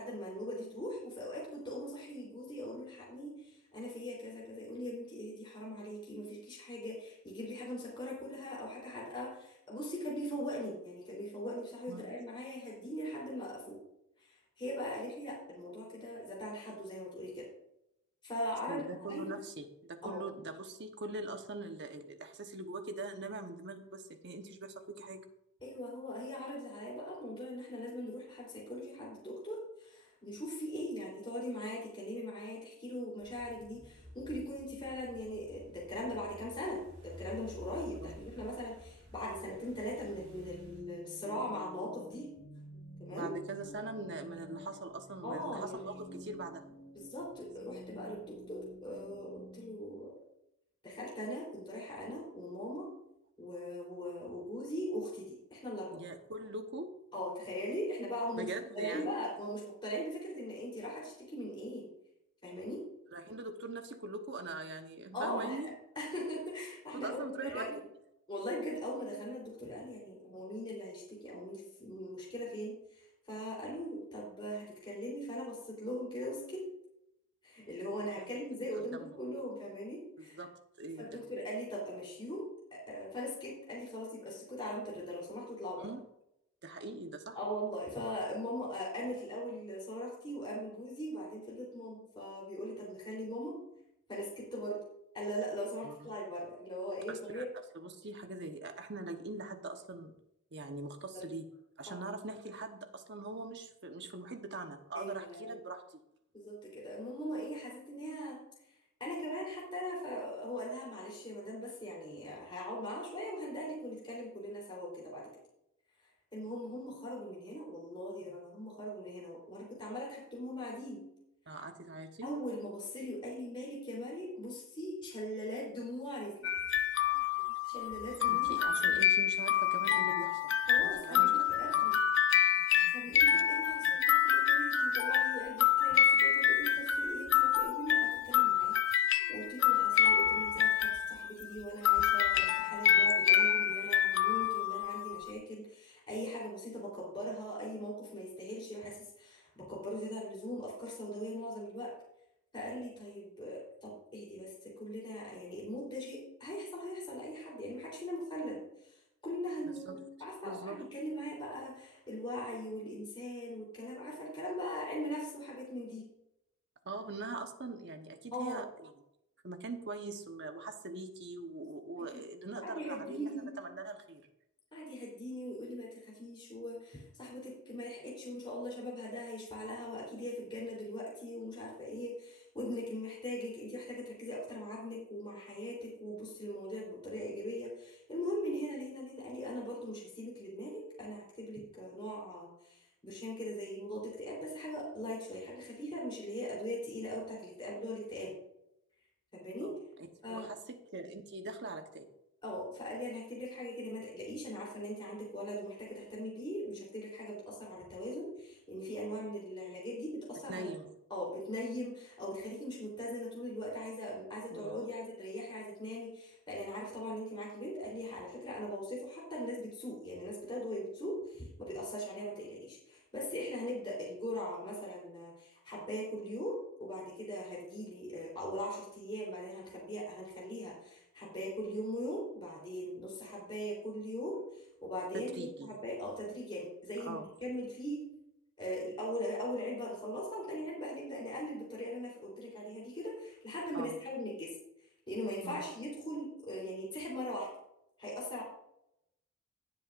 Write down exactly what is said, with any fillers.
لحد ما النوبة دي تروح. وفي أوقات كنت أقوم أصحي جوزي أقول له الحقني أنا فيا كذا كذا، يقول لي يا بنتي إيه دي حرام عليكِ ما فيكيش حاجة، يجيب لي حاجة مسكّرة آكلها أو حاجة حادقة. بُصّي كان بيفوّقني، يعني كان بيفوّقني بصراحة ويفضل قاعد كويس. معايا يهدّيني لحد ما أفوق. هي بقى قالت لي لأ، الموضوع كده زاد عن حدُّه زي ما تقولي كده، فعرضت ده كله عليَّ. نفسي، ده كله آه. ده بُصّي كل ال أصلًا ال ال الإحساس اللي جواكِ ده نابع من دماغِك بس، لكن أنتِ مش بيحصل فيكِ حاجة. أيوه، هو هي عرضت عليَّ بقى موضوع إن إحنا لازمًا نروح لحد psychology، حد دكتور نشوف في إيه، يعني تقعدي معاه، تتكلمي معاه، تحكي له مشاعرِك دي. ممكن يكون أنتِ فعلًا يعني ده الكلام ده بعد كام سنة، ده الكلام ده مش قريب، ده إحنا رُحنا مثلًا بعد سنتين تلاتة من ال من ال الصراع مع المواقف دي، بعد تمام؟ كذا سنة من من اللي حصل أصلًا، من اللي آه، حصل مواقف يعني كتير بعدها. بالضبط. رُحت بقى للدكتور، آآ قُلت له دخلت أنا، كنت رايحة أنا وماما و و وجوزي وأختي دي، إحنا الأربعة. يا كلكم! آه، تخيّلي! إحنا بقى هُم مش بجد مقتنعين يعني! بقى، هُم مش مقتنعين بفكرة إن أنتِ رايحة تشتكي من إيه، فاهماني؟ رايحين لدكتور نفسي كلكم! أنا يعني آه، إحنا فاهماني؟ المفروض إحنا أصلًا قُلنا بتروحي يعني لوحدِك. والله بجد أول ما دخلنا الدكتور قال يعني هو مين اللي هيشتكي أو مين ف المشكلة فين؟ فقالوا طَب هتتكلمي؟ فأنا بصيت لهم كده وسكت، اللي هو أنا هاتكلم إزاي قدّامكم طب كلّهم، فاهماني؟ بالضبط، آآ ت فالدكتور قال لي طَب أمشّيهم؟ آآ فأنا سكت، قال لي خلاص يبقى السكوت علامة الرضا، لو سمحتوا اطلعوا برّه. إمم، ده حقيقي، ده آه صح. والله، فماما آآ قامت الأول سارة أختي وقام جوزي وبعدين فضلت ماما، فبيقول لي: "طَب نخلّي ماما؟" فأنا سكتّ برضه، قال: "لا، لأ، لو سمحتِ إمم. اطلعي برّه." اللي هو إيه، طَب أصل هي أصل بُصّي حاجة زي أ إحنا لاجئين لحد أصلًا يعني مُختص بالضبط. ليه، عشان آه. نعرف نحكي لحد أصلًا هو مش في مش في المحيط بتاعنا، أقدر أحكي لك أيوه، براحتي. بالضبط كده. المهم ماما إيه، حسِّت إن هي أنا كمان حتى أنا فهو قال لها: "معلش يا مدام بس يعني هاقعد معاها شوية وهاندهلِك لِك ونتكلم كلنا سوا وكده بعد كده." المهم هُم خرجوا من هنا، والله يا رنا هُم خرجوا من هنا وأنا كنت عمّالة أضحك طول ما هُم قاعدين. آه، قعدتِ تعيطي؟ أول ما بَص لي وقال لي: "مالِك يا مريم؟" بُصّي شلالات دموع نزلت، شلالات دموع. أنتِ عشان أنتِ مش عارفة كمان إيه اللي بيحصل، أنتِ خلاص كمان أنا مش جِبت عارفة. آخري. فبيقول لي: "طَب إيه اللي حصل؟ طَب في إيه؟ طَب اهدي." وطلّع لي علبة كلينكس كده، "طَب اهدي، طَب في إيه؟" مش عارفة إيه. المهم قعدت أتكلم معاه وقُلت له اللي حصل، قُلت له: "من ساعة حادثة صاحبتي دي وأنا عايشة في حالة رعب تام، إن أنا هاموت وإن أنا عندي مشاكل، أي حاجة بسيطة باكبّرها، أي موقف ما يستاهلش حاسس باكبّره زيادة عن اللزوم، أفكار سوداوية معظم الوقت." فقال لي: "طيب طَب اهدي بس كلنا يعني الموت ده شيء هيحصل، هيحصل لأي حد، يعني ما حدش فينا مُخلّد، كلنا هنموت." بالضبط، عارفة قعد بالضبط. يتكلم معايا بقى الوعي والإنسان والكلام، عارفة الكلام بقى علم نفس وحاجات من دي. آه، وإنها أصلًا يعني أكيد هي آه. يعني في مكان كويس وم وحاسة بيكِ و و أيوه، واللي قعد نقدر عليه إن إحنا يهدّيني. نتمنى لها الخير. قعد يهدّيني ويقول لي: "ما تخافيش وصاحبتِك ما لحقتش وإن شاء الله شبابها ده هيشفع لها وأكيد هي في الجنة دلوقتي." ومش عارفة إيه، "وابنِك محتاجِك، أنتِ محتاجة تركّزي أكتر مع ابنِك ومع حياتِك وبُصّي للمواضيع بطريقة إيجابية." المهم من هنا لهنا لهنا قال لي: "أنا برضه مش هاسيبِك لدماغِك، أنا هاكتب لِك نوع برشام كده زي مضاد اكتئاب بس حاجة light شوية، حاجة خفيفة مش اللي هي أدوية تقيلة أوي بتاعة الاكتئاب اللي هو الاكتئاب." فاهماني؟ آه، أنتِ ف هو حَسِّك أنتِ داخلة على اكتئاب. آه، فقال لي: "أنا هاكتب لِك حاجة كده ما تقلقيش، أنا عارفة إن أنتِ عندِك ولد ومحتاجة تهتمي بيه، مش هاكتب لِك حاجة بتأثّر على التوازن، لإن في أنواع من العلاجات دي بتأثّر على بتنيّم. آه، بتنيّم أو بتخلّيكِ مش متزنة طول الوقت، عايزة عايزة إمم. تقعدي، عايزة تريّحي، عايزة تنامي." لإن أنا عارف طبعًا إن أنتِ معاكِ بنت، قال لي: "على فكرة أنا باوصفه حتى لناس بتسوق، يعني الناس بتاخده وهي بتسوق ما بيأثّرش عليها ما تقلقيش، بس إحنا هنبدأ الجرعة مثلًا حبّاية كل يوم وبعد كده هتيجي لي آآ أول عشرة أيام بعدين هنخبّيها هنخلّيها حبّاية كل يوم ويوم، بعدين نُص حبّاية كل يوم، وبعدين نُص تدريجي. حبّاية آه، تدريجي يعني زي ما آه. بنكمّل فيه آآ الأول أول علبة هنخلّصها وتاني علبة هنبدأ نقلِّل بالطريقة اللي أنا ف قُلت لِك عليها دي كده لحد ما آه. نسحبه من الجسم، لإنه ما إمم. ينفعش يدخل آآ يعني يتسحب مرّة واحدة، هيأثّر ع"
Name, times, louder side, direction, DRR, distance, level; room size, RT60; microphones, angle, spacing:
voice 1, 0.0-13.8 14.2-17.5 18.2-19.3 20.0-20.3 25.6-42.3 43.0-43.3 45.2-45.9 46.9-50.1 50.8-52.9 53.4-56.0 57.1-61.9 62.4-62.9 65.1-65.6 66.0-67.8 68.3-76.6 77.4-80.4 81.0-85.9 87.3-93.6 94.1-94.8 95.1-97.5 101.1-101.2 101.9-102.1 104.9-105.5 106.3-108.4 109.0-115.3 116.3-121.0 122.2-126.5 127.6-129.0 130.7-132.0 132.9-151.9 152.5-158.9 159.2-166.1 168.3-168.6 172.0-172.2 172.6-173.5 174.7-198.3 199.3-199.7 200.2-200.5 202.4-210.7 211.1-238.0 238.6-244.5 245.1-247.5 248.0-248.4, equal, 25° left, -5 dB, 3.8 m, -41 dB
voice 2, 18.7-25.3 37.9-38.1 43.1-46.7 55.9-56.9 58.3-59.2 63.1-65.7 66.9-67.8 78.2-78.3 78.7-79.1 80.2-80.5 80.8-81.2 85.8-86.0 86.6-87.4 95.8-96.1 97.1-97.4 97.7-100.1 100.5-101.5 101.8-106.0 121.5-122.3 128.3-130.5 130.8-131.5 159.7-160.0 160.4-160.8 166.8-168.9 169.4-174.3 199.6-199.8 200.3-202.1 210.5-210.8 214.5-214.8 235.1-235.7 237.0-237.3 243.7-244.0 245.4-245.6, right 2 dB, 55° right, 6 dB, 1.1 m, -43 dB
sound 1, 33.2-40.8, equal, 70° right, 3.5 m, -53 dB
sound 2, 39.8-49.8, equal, 80° left, 3.5 m, -52 dB
sound 3, 126.4-141.5 141.8-145.3, left 10 dB, 60° left, 0.6 m, -28 dB
19.0 x 7.6 x 2.6 m, 0.80 s
head